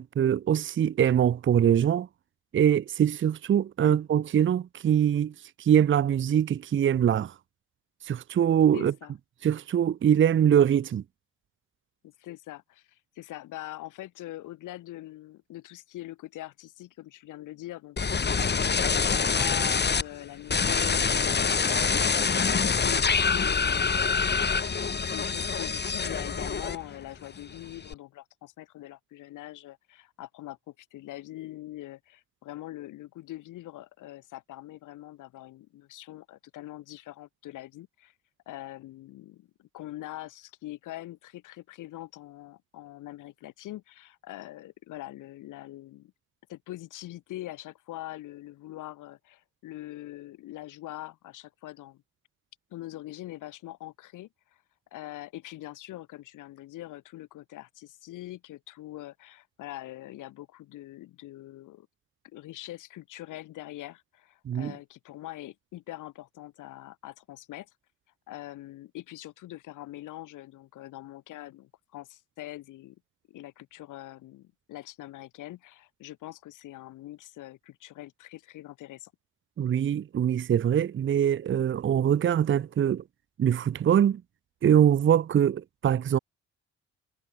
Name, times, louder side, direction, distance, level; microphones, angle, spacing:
voice 1, 0.0-2.1 2.5-5.3 5.6-7.3 8.0-8.9 9.4-11.0 64.5-64.7 79.6-83.0 83.4-84.2 84.6-86.2, right 9 dB, 40° right, 0.7 m, -23 dB
voice 2, 8.7-9.1 12.0-24.1 24.4-24.5 25.1-38.1 38.5-46.1 46.5-52.0 52.7-54.6 54.9-61.9 62.2-67.7 68.3-73.0 73.3-79.1, left 15 dB, 90° left, 5.6 m, -43 dB
sound 1, 18.0-20.0 20.5-27.0 27.4-27.9, left 5 dB, 35° left, 3.6 m, -25 dB
cardioid pair, 90°, 30 cm